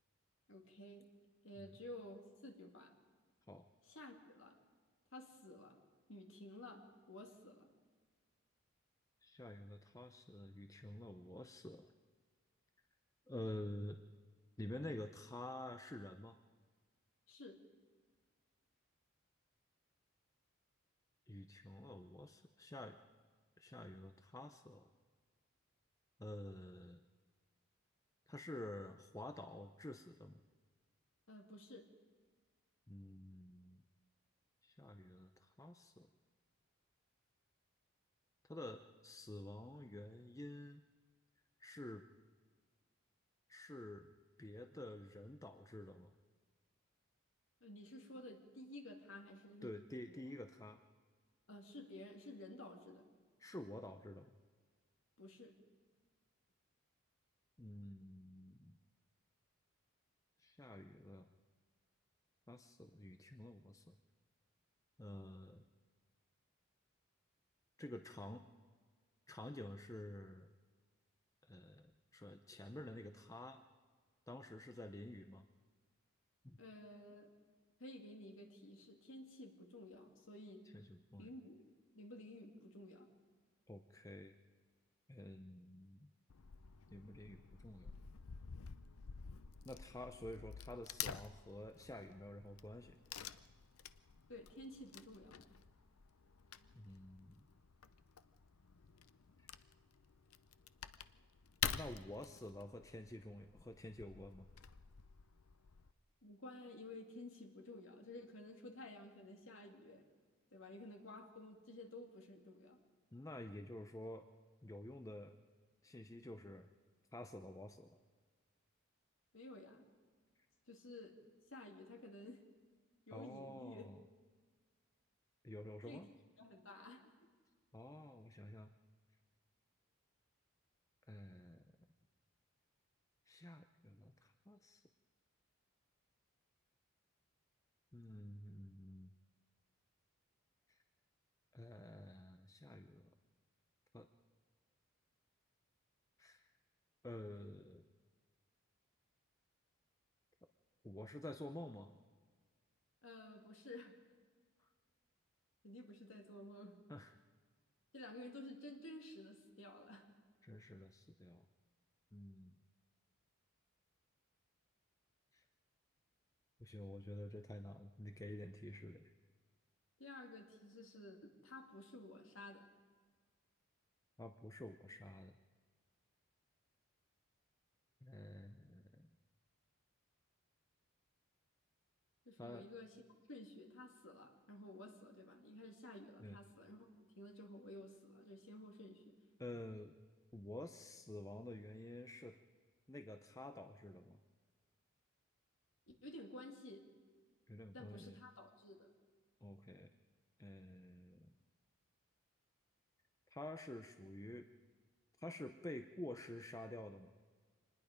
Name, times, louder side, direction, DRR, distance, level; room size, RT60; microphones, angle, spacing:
voice 1, 0.5-1.1 1.4-2.9 3.8-4.6 5.1-5.8 6.1-7.7 17.3-17.6 31.3-31.9 47.6-49.7 50.0-50.2 51.5-53.1 55.2-55.6 76.6-77.3 77.8-80.7 81.2-83.1 94.3-95.4 106.2-110.0 110.5-112.8 119.3-119.9 120.7-121.2 121.5-122.4 123.1-123.9 125.9-126.0 126.4-127.1 153.0-154.0 155.6-156.8 157.9-160.1 170.0-172.7 182.3-183.0 183.3-189.1 196.0-196.9 197.7-198.9, left 1 dB, 65° left, 3 dB, 2.5 m, -54 dB
voice 2, 9.2-11.9 13.3-14.0 14.6-16.4 21.3-23.0 23.6-24.9 26.2-27.0 28.3-30.4 32.9-33.8 34.6-36.1 38.4-40.8 41.6-42.0 43.5-44.1 44.4-46.1 49.6-50.8 53.4-54.3 57.6-58.8 60.4-61.3 62.5-64.0 65.0-65.6 67.8-68.4 69.3-70.5 71.4-73.6 74.3-75.5 76.4-76.6 80.7-81.3 83.7-84.4 85.1-86.1 86.9-87.9 89.6-93.0 96.7-97.5 101.7-104.5 113.1-114.3 114.6-115.4 115.8-116.7 117.1-118.0 123.1-124.0 125.4-126.1 127.7-128.7 131.1-131.6 133.3-134.8 137.9-139.1 140.7-140.8 141.5-143.1 143.9-144.1 146.2-146.5 147.0-147.9 150.8-151.9 154.6-154.7 156.9-157.1 160.4-161.4 162.1-162.6 165.3-165.4 166.6-169.1 174.2-175.4 178.0-179.1 182.4-182.7 186.2-186.4 189.4-189.9 190.3-192.4 192.9-194.2 197.5-198.2 199.4-199.9 200.4-201.3 203.3-204.5 205.2-207.1, left 1 dB, 15° left, 7 dB, 0.6 m, -50 dB
Wood / Tearing, 86.3-105.9, left 8 dB, 85° left, 0.7 m, -50 dB
25.0 x 20.0 x 5.1 m, 1.5 s
head